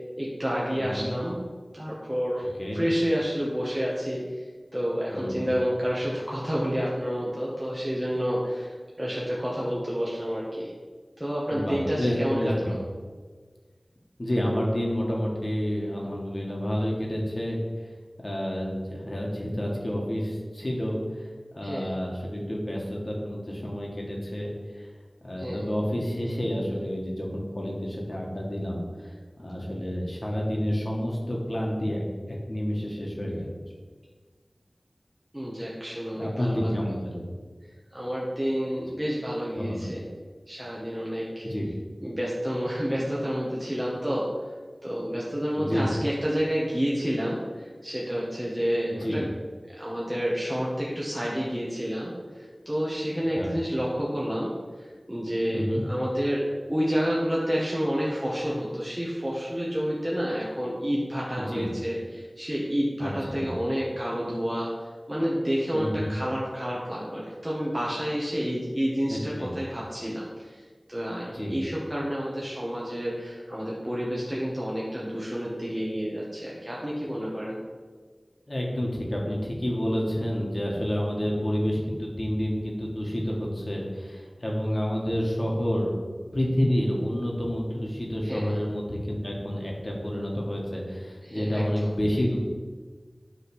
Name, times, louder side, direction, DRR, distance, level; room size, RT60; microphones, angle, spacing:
voice 1, 0.2-1.4 1.7-4.4 4.7-10.7 11.2-12.7 21.6-21.9 25.4-25.6 35.3-36.9 37.9-40.0 40.5-41.5 42.0-44.2 44.8-49.3 49.7-54.5 54.8-70.6 70.9-77.5 88.2-88.5 91.2-91.9, equal, 15° right, -6 dB, 1.5 m, -29 dB
voice 2, 0.8-1.1 2.6-2.8 5.1-5.5 11.5-12.7 14.2-17.6 18.2-21.3 21.5-24.9 25.2-33.6 36.1-37.2 39.5-39.9 41.4-41.7 45.6-45.9 49.0-49.2 53.3-53.5 55.5-55.8 61.4-61.7 63.0-63.5 65.7-66.1 69.1-69.5 71.3-71.5 78.5-85.9 86.3-92.4, equal, 45° left, -2 dB, 1.6 m, -29 dB
8.8 x 3.8 x 6.4 m, 1.5 s
wide cardioid pair, 55°, 0 cm